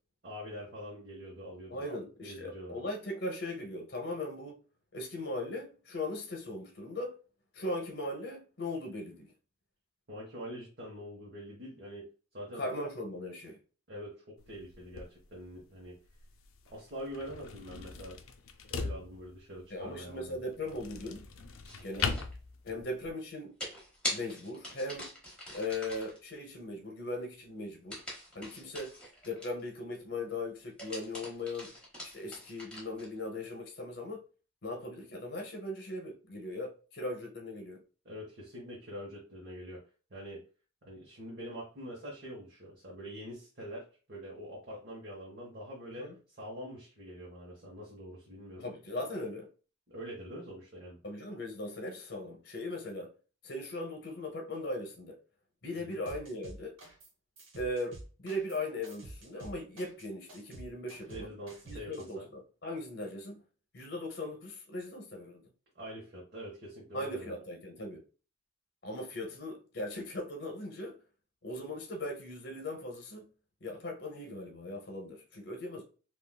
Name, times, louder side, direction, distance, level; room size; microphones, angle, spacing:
voice 1, 0.2-1.8 2.2-2.8 10.1-12.7 13.9-15.9 16.7-18.2 18.7-20.4 22.7-22.8 38.0-39.8 40.1-40.4 40.8-46.1 46.4-48.7 49.9-51.0 55.7-56.0 61.1-62.3 65.7-67.3, equal, 50° right, 0.9 m, -45 dB
voice 2, 1.7-4.6 4.9-7.1 7.5-9.3 12.5-13.6 19.7-21.3 21.8-22.2 22.6-23.6 24.1-25.1 25.5-28.0 28.3-28.9 29.2-31.7 32.0-34.2 34.6-37.8 45.9-46.2 48.6-49.5 51.0-53.1 53.4-55.2 55.6-56.7 57.6-61.3 61.7-63.4 63.7-65.4 66.9-68.0 68.8-71.0 71.4-73.3 73.6-75.8, left 1 dB, 50° left, 0.8 m, -39 dB
sound 1, 14.4-23.1, left 5 dB, 80° left, 0.4 m, -41 dB
sound 2, 21.6-22.3 23.6-26.2 27.9-29.7 30.6-33.1, left 1 dB, 5° left, 1.1 m, -42 dB
sound 3, 56.0-57.1 57.4-62.0, right 1 dB, 70° right, 1.2 m, -49 dB
3.6 x 2.4 x 2.3 m
head